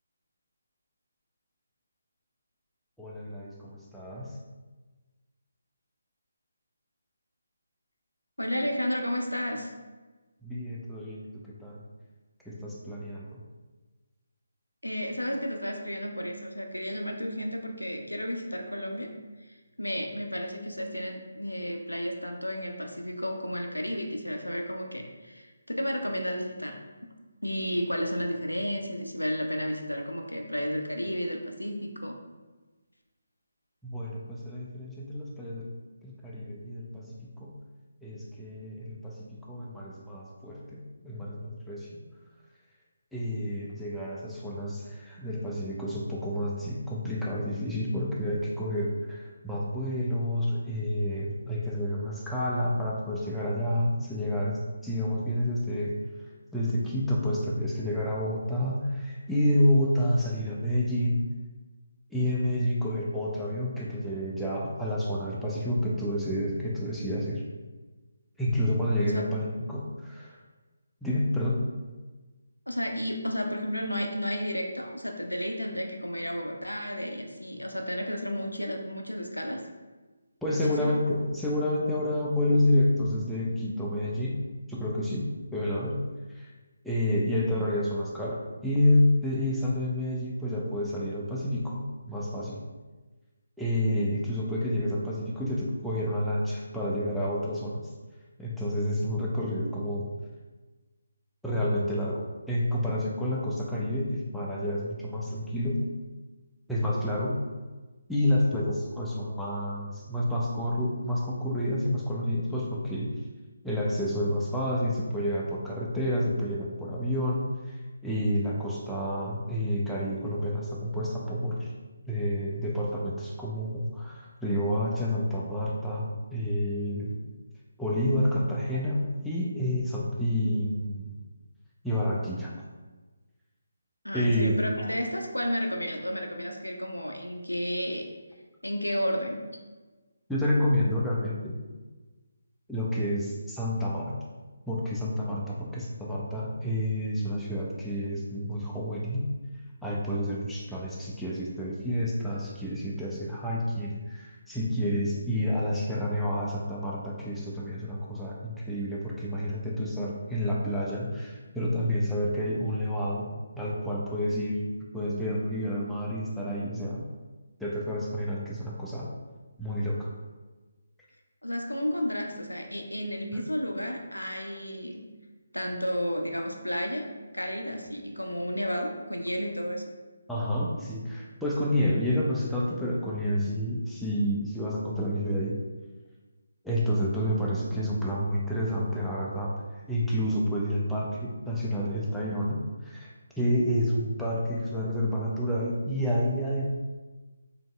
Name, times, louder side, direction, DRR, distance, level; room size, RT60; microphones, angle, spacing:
voice 1, 3.0-4.3 10.4-11.3 11.6-11.8 12.5-13.4 33.8-35.7 36.0-37.6 38.0-42.0 43.1-56.0 56.5-61.2 62.1-67.4 68.4-70.4 71.0-71.7 80.4-84.4 84.7-86.0 86.3-86.5 86.8-92.6 93.6-97.8 98.4-100.1 101.4-105.8 106.7-107.5 108.1-113.1 113.6-117.8 118.0-121.7 122.1-127.2 127.8-131.1 131.8-132.5 134.1-134.5 140.3-141.6 142.7-144.2 144.7-149.3 149.8-164.6 164.9-167.1 167.6-169.1 169.6-170.1 180.3-185.6 186.6-189.5 189.9-196.7, left 1 dB, ahead, -7 dB, 0.5 m, -29 dB
voice 2, 8.4-9.7 14.8-19.1 19.4-26.8 27.4-32.2 69.1-69.3 72.7-79.6 80.5-81.0 134.0-138.1 138.6-139.5 171.4-175.0 175.5-177.1 177.3-179.9, equal, 85° left, 3 dB, 0.5 m, -32 dB
3.9 x 3.4 x 2.3 m, 1.2 s
figure-of-eight pair, 150°, 0 cm